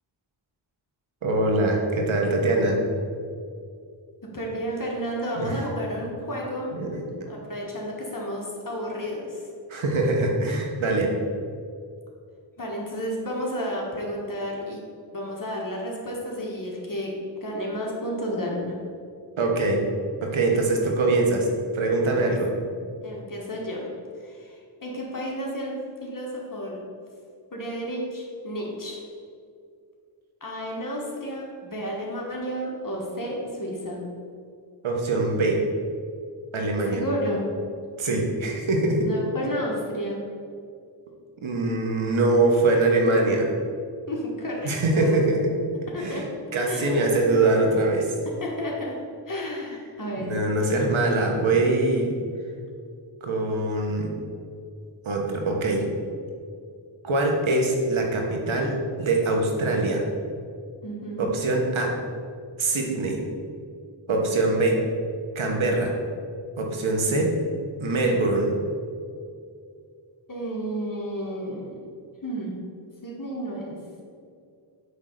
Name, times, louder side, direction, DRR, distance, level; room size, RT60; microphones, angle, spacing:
voice 1, 1.2-2.8 5.4-5.6 6.8-7.0 9.7-11.2 19.4-19.9 20.2-21.5 21.7-22.5 34.8-35.6 36.5-37.0 38.0-39.1 41.4-43.5 44.6-45.4 46.0-46.3 46.5-48.2 50.2-52.1 53.2-54.1 55.0-55.9 57.0-60.0 61.2-61.9 62.6-63.2 64.1-64.8 65.3-65.9 66.6-67.3 67.8-68.6, right 2 dB, 80° right, 1 dB, 1.4 m, -23 dB
voice 2, 4.2-6.7 7.3-9.5 12.6-14.8 15.1-18.7 22.2-22.7 23.0-23.9 24.2-26.8 27.5-29.1 30.4-34.0 36.9-37.5 39.0-40.2 44.1-45.3 45.9-46.3 46.6-47.0 48.2-49.0 49.3-50.3 60.8-61.3 70.3-71.8 72.2-72.6 73.0-73.8, equal, 45° left, -2 dB, 1.6 m, -32 dB
8.2 x 3.6 x 6.7 m, 2.3 s
wide cardioid pair, 70°, 47 cm